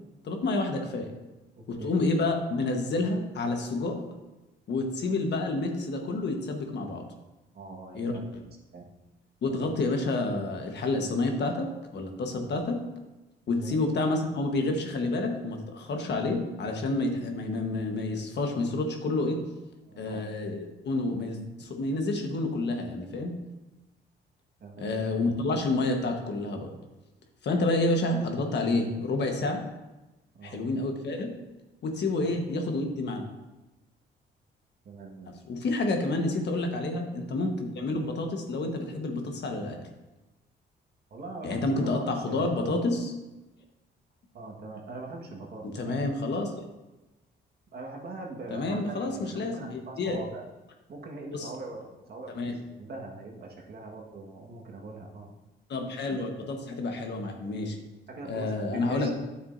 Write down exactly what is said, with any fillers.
طلبت ميه واحده كفايه، وتقوم ايه بقى منزلها على السجق، وتسيب بقى الميكس ده كله يتسبك مع بعضه. اه ايه رايك؟ يعني وتغطي يا باشا الحله الصينيه بتاعتك ولا الطاسه بتاعتك، وتسيبه بتاع مثلا، هو ما بيغيبش خلي بالك، وما تتاخرش عليه علشان ما يت- ما ي- ما ما يصفاش، ما يسرطش كله ايه، اه آه، دهونه، ما يز- ما ينزلش دهونه كلها يعني، فاهم؟ تمام. آه، وما تطلعش الميه بتاعته كلها برضه. فانت بقى ايه يا باشا، هتغطي عليه ربع ساعه، اه حلوين قوي كفايه، وتسيبه ايه ياخد ويدي معانا تمام ماشي. وفي حاجه كمان نسيت اقول لك عليها، انت ممكن تعمله ببطاطس لو انت بتحب البطاطس على الاكل. والله انا ما يعني انت بحبش ممكن تقطع البطاطس خضار يعني. بطاطس. اه تمام، انا ما بحبش البطاطس يعني. تمام خلاص. انا بحبها بانواع تمام تانية، خلاص مش يعني ممكن لازم احطها دي. صوابع. ممكن نقلي صوابع بص. و- صوابع بطاطس تمام. جنبها، هيبقى شكلها برضو ممكن اكلها اه. طب حلو، البطاطس هتبقى حلوه معاهم، ماشي. اكلها خلاص آه انا هقول بتتهري. لك.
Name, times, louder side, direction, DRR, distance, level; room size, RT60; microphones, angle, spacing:
voice 1, 0.2-1.1 1.7-4.0 4.7-7.0 7.9-8.1 9.4-12.8 13.5-19.4 20.0-23.3 24.8-26.7 27.4-29.6 30.4-31.3 31.8-33.2 35.5-39.8 41.4-43.1 45.7-46.5 48.5-50.2 51.3-51.5 52.4-52.5 55.7-57.8 58.3-59.1, left 2 dB, 60° left, 3 dB, 1.3 m, -29 dB
voice 2, 1.6-1.9 7.5-8.2 8.7-8.9 13.6-13.8 19.8-20.2 24.6-25.0 30.3-30.7 32.2-32.4 34.8-35.3 41.1-42.4 44.3-46.1 47.7-50.4 50.9-55.3 58.1-59.1, right 3 dB, 55° right, 0 dB, 1.6 m, -42 dB
9.6 x 7.1 x 2.7 m, 1.1 s
cardioid pair, 90°, 20 cm